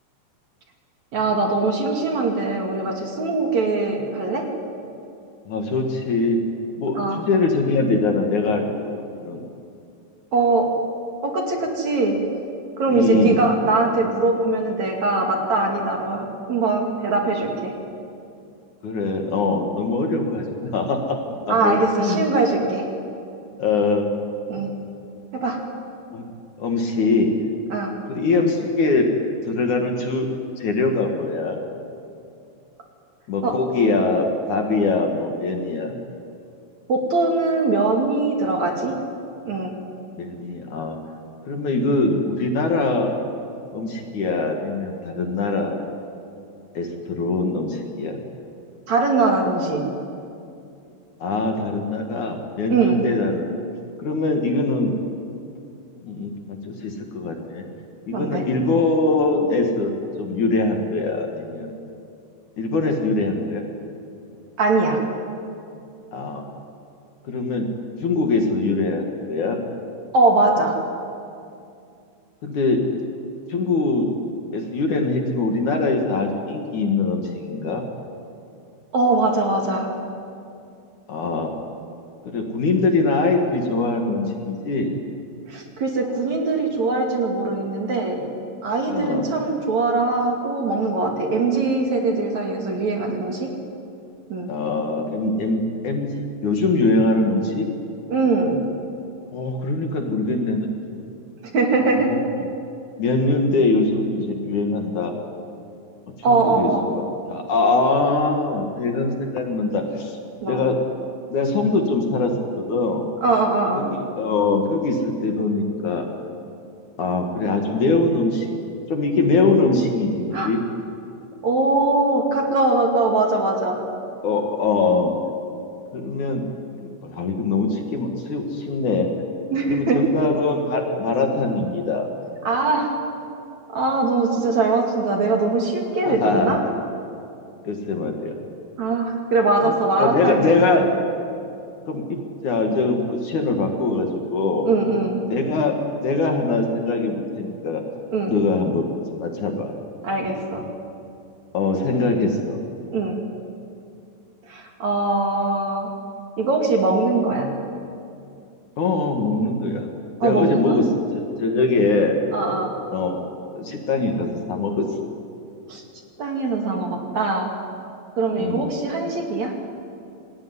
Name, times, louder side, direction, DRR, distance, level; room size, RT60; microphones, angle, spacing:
voice 1, 1.1-4.5 6.9-7.2 10.3-10.7 11.2-12.2 12.8-17.7 21.5-22.9 24.5-24.7 25.3-25.6 27.7-27.9 33.4-33.6 36.9-39.0 39.5-39.8 48.9-49.9 52.7-53.0 58.1-58.4 64.6-65.0 70.1-70.8 78.9-79.9 85.5-88.2 88.6-93.5 94.3-94.5 98.1-98.6 101.5-102.1 106.2-106.9 110.4-110.6 113.2-113.9 120.3-120.5 121.4-123.8 129.5-130.0 132.5-132.9 133.7-136.6 138.8-140.9 144.7-145.2 148.1-148.4 150.0-150.7 152.9-153.2 154.5-155.9 156.4-157.5 160.2-160.8 162.3-162.7 165.7-165.8 166.2-167.5 168.2-169.5, right 3 dB, 50° right, 2 dB, 3.5 m, -21 dB
voice 2, 5.5-6.4 6.8-8.9 9.2-9.4 12.9-13.4 18.8-21.2 21.5-22.3 23.6-24.1 26.1-26.2 26.6-27.3 28.1-29.1 29.5-30.3 30.6-31.6 33.3-35.9 40.2-41.0 41.5-43.1 43.7-45.8 46.7-48.2 51.2-53.4 54.0-54.9 56.0-57.6 58.1-61.7 62.6-63.6 66.1-66.6 67.3-67.7 68.0-69.6 72.4-72.8 73.5-74.1 74.5-77.8 81.1-81.6 82.3-84.9 88.9-89.3 94.5-96.1 96.4-97.7 99.3-100.7 101.8-102.5 103.0-105.1 106.3-110.2 110.5-110.8 111.3-113.1 113.8-116.1 117.0-118.5 118.9-120.6 124.2-125.1 125.9-126.4 126.8-129.1 129.7-132.1 136.1-136.6 137.6-138.3 139.6-140.8 141.9-142.2 142.4-144.7 145.3-147.8 148.3-149.7 151.5-152.6 158.8-159.9 160.2-160.8 161.1-162.2 162.9-163.2 163.5-164.9 168.4-168.7, left 3 dB, 55° left, 3 dB, 3.0 m, -22 dB
26.5 x 20.0 x 9.7 m, 2.5 s
omnidirectional pair, 4.6 m